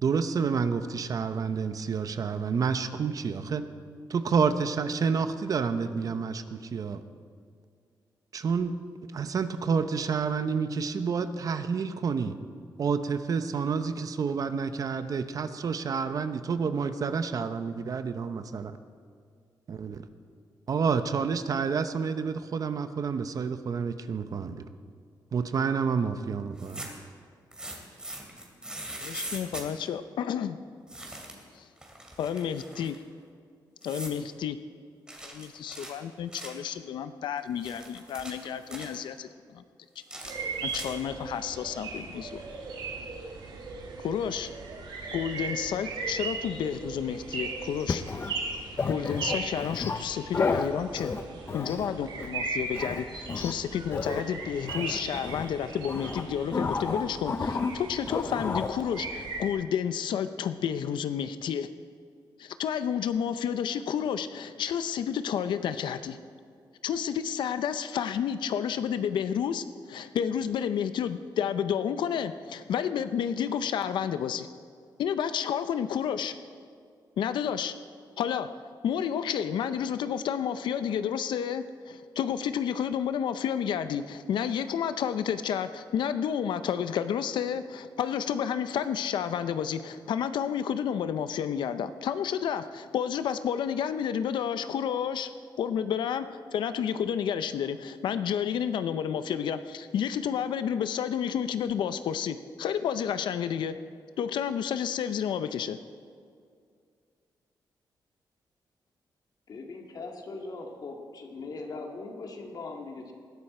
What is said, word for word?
درسته به من گفتی شهروند، امسیار شهروند، مشکوکی. آخه تو کارت شناختی دارم بهت میگم مشکوکی ها، چون اصلا تو کارت شهروندی میکشی باید تحلیل کنی. عاطفه، سانازی که صحبت نکرده، کسرا شهروندی، تو با مایک زدن شهروند میگیری علیرام مثلا. آقا چالش ته دست رو میدی بده خودم، من خودم به ساید خودم یکی میکنم بیرون. مطمئنم من مافیا میکنم. اشکی میخوام بچه آقای مهدی آقای مهدی مهدی صحبت میکنید، چالش رو به من بر میگردونی برنگردونی اذیتت میکنم. من چهار ماه حساسم بود موضوع. کوروش گلدن سایت چرا تو بهروز و مهدیه؟ کوروش گلدن سایت که الان شد تو سپید ایران، که اونجا باید مافیا بگردید، چون سپید معتقد بهروز شهروند رفته با مهدی دیالوگ گفته ولش کن. تو چطور فهمیدی کوروش گلدن سایت تو بهروز و مهدیه؟ تو اگه اونجا مافیا داشتی کوروش چرا سپید رو تارگت نکردی؟ چون سپید سردست فهمید چالش رو بده به بهروز، بهروز بره مهدی رو در به داغون کنه، ولی به مهدی گفت شهروند بازی. اینو بعد چیکار کنیم کوروش؟ نداداش. حالا موری اوکی، من دیروز به تو گفتم مافیا دیگه، درسته؟ تو گفتی تو یک و دو دنبال مافیا میگردی، نه یک اومد تارگتت کرد نه دو اومد تارگت کرد، درسته؟ پس داشت تو به همین فکر میشی شهروند بازی. پس من تو همون یک و دو دنبال مافیا میگردم. تموم شد رفت. بازی رو پس بالا نگه میداریم داداش کوروش، قربونت برم. فعلا تو یک و دو نگرش میداریم. من جای دیگه نمیتونم دنبال مافیا بگیرم. یکی تو بعد بره بیرون به ساید اون، یکی اون یکی بیا تو بازپرسی. خیلی بازی قشنگه دیگه. دکترم دوستاش سیو زیر ما بکشه. کسرا جان خب مهربون باشین با هم دیگه.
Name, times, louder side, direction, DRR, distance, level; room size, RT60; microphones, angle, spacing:
voice 1, 0.0-3.6 4.1-7.0 8.3-8.8 9.1-12.4 12.8-18.7 19.7-20.0 20.7-24.6 25.3-26.9, right 5 dB, 50° right, 10 dB, 0.8 m, -29 dB
sound 1, 26.5-27.1 27.5-29.7 30.9-31.5 31.8-33.0 33.8-34.2 35.1-36.7 37.4-39.0 40.0-41.2, right 1 dB, 10° right, 2.5 m, -41 dB
voice 2, 29.0-30.6 32.2-33.0 33.8-34.6 35.2-39.6 40.6-42.4 44.0-44.5 45.1-48.0 48.9-51.1 51.5-57.3 57.7-61.7 62.4-66.2 66.8-74.5 75.0-76.4 77.2-77.7 78.2-78.5 78.8-95.3 95.6-103.8 104.2-105.8, left 8 dB, 90° left, 11 dB, 0.5 m, -30 dB
sound 2, 40.2-59.5, right 4 dB, 80° right, 2.0 m, -38 dB
voice 3, 47.9-48.3 48.8-50.0 50.3-50.7 51.0-51.9 52.7-53.0 53.3-53.5 53.9-54.2 54.7-55.5 55.9-56.2 56.5-57.7 58.1-58.7, left 4 dB, 30° left, 7 dB, 0.6 m, -31 dB
voice 4, 109.5-113.1, left 3 dB, 55° left, 2 dB, 2.0 m, -40 dB
20.0 x 11.5 x 4.3 m, 2.3 s
wide cardioid pair, 125°, 8 cm